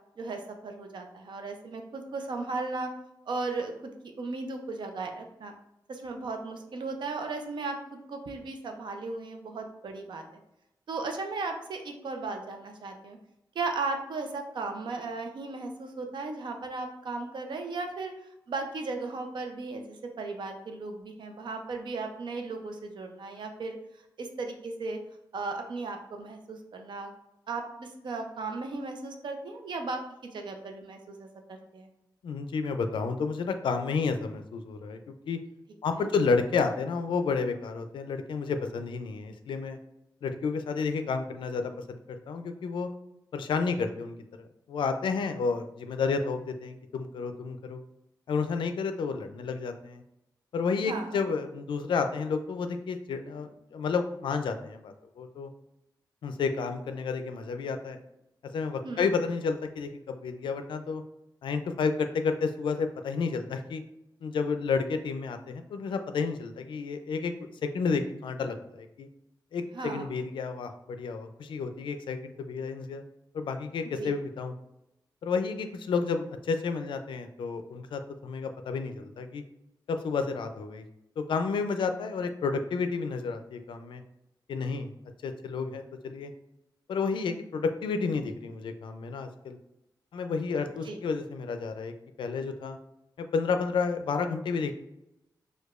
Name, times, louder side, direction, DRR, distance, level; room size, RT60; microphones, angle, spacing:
voice 1, 0.2-2.9 3.3-3.9 4.2-5.5 5.9-7.8 8.1-10.2 10.9-13.2 13.5-18.1 18.5-23.8 24.2-25.0 25.3-27.1 27.5-31.9 36.0-36.1 50.9-51.2 58.8-59.0 69.7-70.1 74.0-74.1 90.8-91.0, right 3 dB, 70° right, 4 dB, 0.5 m, -36 dB
voice 2, 32.2-35.0 35.3-35.4 35.8-39.8 40.2-42.9 43.3-47.8 48.3-50.0 50.5-55.5 56.2-58.0 58.5-61.0 61.4-63.8 64.2-67.3 67.6-69.1 69.5-73.0 73.3-74.5 75.2-79.4 79.9-80.9 81.2-84.0 84.5-84.9 85.2-86.3 86.9-89.6 90.1-92.8 93.2-94.7, left 5 dB, 85° left, 7 dB, 0.3 m, -31 dB
4.6 x 2.2 x 2.4 m, 0.87 s
cardioid pair, 85°, 8 cm